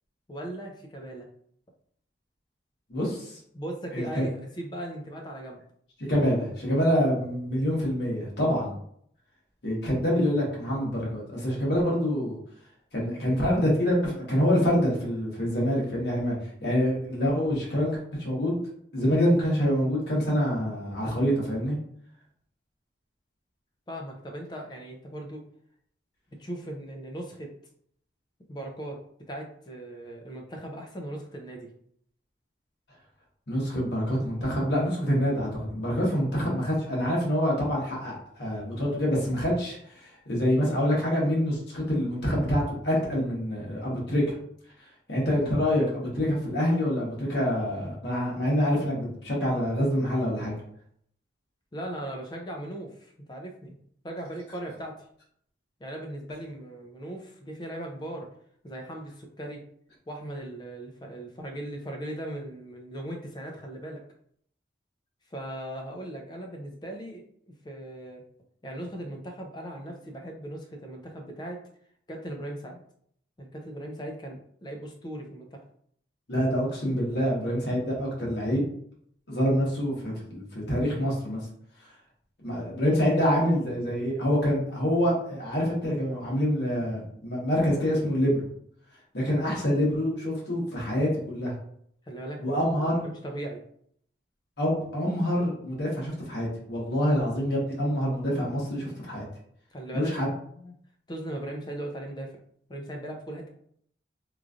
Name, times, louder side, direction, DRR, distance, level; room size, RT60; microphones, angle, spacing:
voice 1, 0.3-1.3 3.5-5.6 23.9-25.4 26.4-27.5 28.5-31.7 51.7-53.7 54.0-55.0 55.8-58.3 58.6-59.6 60.1-64.0 65.3-68.3 68.6-71.6 72.1-72.8 73.4-75.6 92.0-93.6 99.7-100.8 101.1-102.4 102.7-103.5, right 1 dB, 25° left, 1 dB, 0.4 m, -38 dB
voice 2, 2.9-3.4 3.9-4.2 6.0-8.7 9.6-12.4 12.9-18.6 18.9-21.8 33.5-44.2 45.1-50.5 76.3-78.6 79.3-81.5 82.4-88.4 89.1-91.5 92.4-93.1 94.6-99.2 99.9-100.3, equal, 65° left, -4 dB, 1.1 m, -26 dB
3.0 x 2.4 x 2.4 m, 0.65 s
head